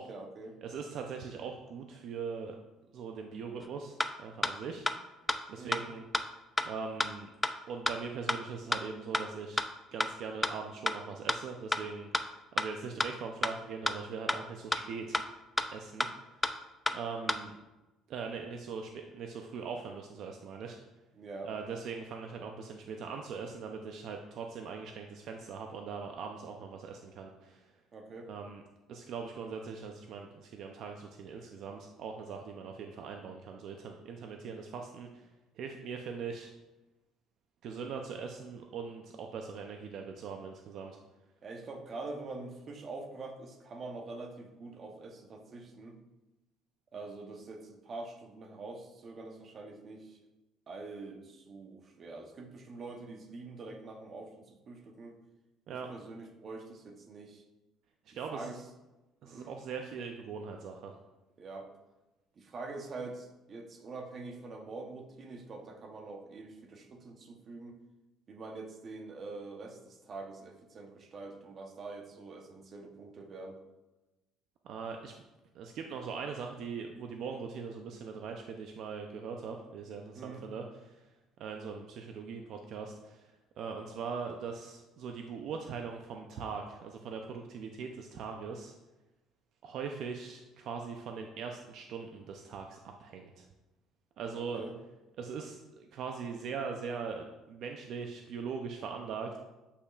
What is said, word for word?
Ja, okay. Es ist tatsächlich auch gut für so den Biorhythmus einfach an sich. Deswegen, ähm, und bei mir persönlich ist es halt eben so, dass ich ganz gerne abends schon noch was esse. Deswegen, also jetzt nicht direkt vorm Schlafen gehen, aber ich will halt auch nicht so spät essen. Ähm, äh, nee, nicht so spät, nicht so früh aufhören müssen zu essen, meine ich. Ja. Äh, deswegen fange ich halt auch ein bisschen später an zu essen, damit ich halt trotzdem ein eingeschränktes Fenster habe und da abends auch noch was essen kann. Okay. Ähm, ist, glaube ich, grundsätzlich, also ich meine, es geht ja um Tagesroutine insgesamt, auch eine Sache, die man auf jeden Fall einbauen kann. So inter intermittierendes Fasten hilft mir, finde ich, gesünder zu essen und auch bessere Energielevel zu haben insgesamt. Ja, ich glaube, gerade wenn man frisch aufgewacht ist, kann man noch relativ gut auf Essen verzichten. Also das jetzt ein paar Stunden herauszögern, ist wahrscheinlich nicht allzu schwer. Also es gibt bestimmt Leute, die es lieben, direkt nach dem Aufstehen zu frühstücken. Ja. Ich persönlich bräuchte es jetzt nicht. Ich glaube, es, ist, es ist auch sehr viel Gewohnheitssache. Ja. Die Frage ist halt jetzt unabhängig von der Morgenroutine, ich glaube, da kann man noch ewig viele Schritte hinzufügen, wie man jetzt den äh, Rest des Tages effizient gestaltet und was da jetzt so essentielle Punkte wären. Äh, ich, es gibt noch so eine Sache, die, wo die Morgenroutine so ein bisschen mit reinspielt, die ich mal gehört habe, die ich sehr interessant mhm. finde, äh, in so einem Psychologie-Podcast. Äh, und zwar, dass so die Beurteilung vom Tag, also von der Produktivität des Tages, häufig quasi von den ersten Stunden des Tags abhängt. Also okay. Es ist quasi sehr, sehr menschlich, biologisch veranlagt,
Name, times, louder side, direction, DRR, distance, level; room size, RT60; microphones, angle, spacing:
voice 1, 0.1-0.6 5.6-5.8 21.2-21.5 27.9-28.3 41.4-46.0 46.9-50.2 50.7-55.2 55.7-57.4 58.3-58.6 59.2-59.5 61.4-61.7 62.4-67.8 68.3-73.6 80.1-80.4 94.3-94.7, right 3 dB, 35° right, 4 dB, 0.9 m, -45 dB
voice 2, 0.6-2.6 2.9-4.9 5.5-6.0 6.6-7.3 7.7-9.6 9.9-15.2 15.7-16.5 16.9-17.6 18.1-20.8 21.4-27.7 28.3-28.6 28.9-35.3 35.6-36.5 37.6-41.0 55.7-55.9 58.1-58.5 59.2-61.0 74.6-75.2 75.5-81.0 81.4-88.7 89.6-93.5 94.2-94.6 95.2-99.4, right 5 dB, 60° right, 3 dB, 0.5 m, -41 dB
sound 1, 3.6-3.7 4.0-4.1 4.4-4.5 4.9-5.0 5.3-5.4 5.7-5.8 6.1-6.2 6.6-6.7 7.0-7.1 7.4-7.5 7.9-8.0 8.3-8.4 8.7-8.8 9.1-9.2 9.6-9.7 10.0-10.1 10.4-10.5 10.9-11.0 11.3-11.4 11.7-11.8 12.1-12.2 12.6-12.7 13.0-13.1 13.4-13.5 13.9-14.0 14.3-14.4 14.7-14.8 15.1-15.2 15.6-15.7 16.0-16.1 16.4-16.5 16.9-17.0 17.3-17.4, left 2 dB, 10° left, 0.3 m, -29 dB
8.2 x 5.6 x 2.4 m, 1.1 s
cardioid pair, 135°, 0 cm